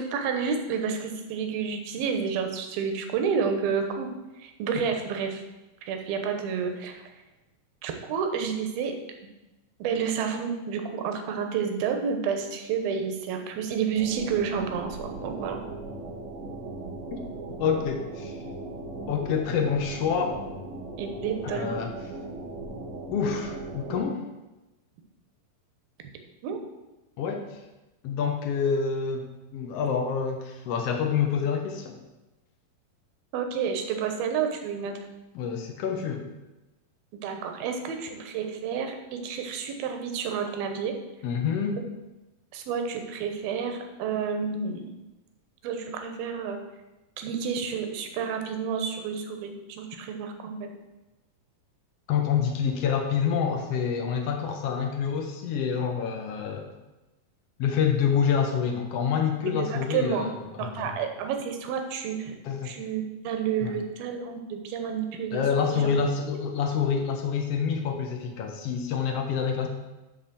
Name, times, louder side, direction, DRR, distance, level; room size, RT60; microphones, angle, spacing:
voice 1, 0.0-5.4 5.8-7.0 7.8-9.0 9.8-15.7 21.0-21.9 26.4-26.6 33.3-35.1 37.2-41.0 42.5-44.9 45.6-46.6 47.2-50.7 59.5-60.3 60.6-62.3 62.6-65.4 65.7-65.9, right 6 dB, 85° right, 5 dB, 2.9 m, -30 dB
sound 1, 13.9-24.0, right 2 dB, 50° right, 1.3 m, -38 dB
voice 2, 17.6-18.3 19.1-20.4 21.4-21.9 23.1-24.2 27.2-27.4 28.0-32.0 35.3-36.2 41.2-41.8 52.1-56.7 57.6-60.9 62.4-62.8 63.6-63.8 65.3-69.7, left 6 dB, 75° left, 3 dB, 1.4 m, -27 dB
10.5 x 4.0 x 7.5 m, 1.0 s
omnidirectional pair, 4.2 m